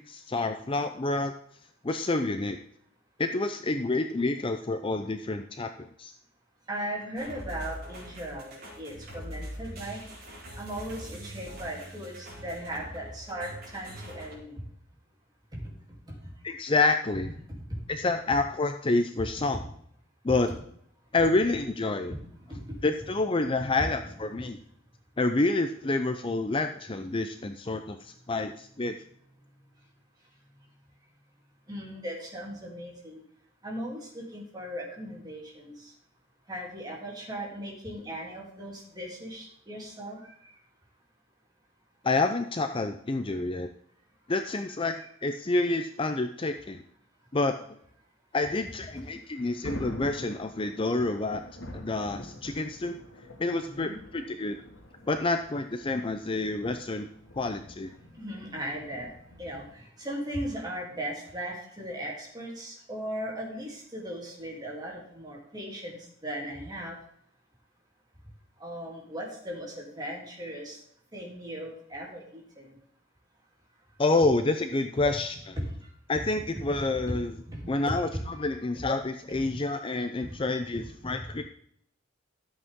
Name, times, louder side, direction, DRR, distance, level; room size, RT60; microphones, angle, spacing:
voice 1, 0.0-1.3 1.8-2.6 3.2-6.1 16.4-17.3 17.9-19.6 20.2-20.5 21.1-22.1 22.8-24.6 25.2-29.0 42.0-43.7 44.3-46.8 47.3-47.7 48.3-51.4 51.7-53.0 53.4-54.6 55.1-57.1 57.3-57.9 74.0-75.6 76.1-77.3 77.7-81.5, left 2 dB, 25° left, 7 dB, 0.5 m, -28 dB
voice 2, 6.7-10.0 10.6-14.6 15.5-15.7 16.1-16.3 17.5-17.6 19.5-19.6 22.1-22.8 31.7-33.2 33.6-35.9 36.5-40.5 44.9-45.1 48.9-49.0 53.6-54.0 58.2-59.1 59.4-67.0 68.6-70.8 71.1-72.7 75.6-75.9 76.5-76.7 77.0-77.1 77.5-78.0 79.3-79.6 81.0-81.3, equal, 20° right, -2 dB, 3.0 m, -38 dB
sound 1, 7.2-14.4, equal, 50° right, 4.1 m, -43 dB
Thunder, 49.0-59.8, left 1 dB, 80° left, 2.0 m, -46 dB
12.5 x 8.0 x 3.7 m, 0.67 s
head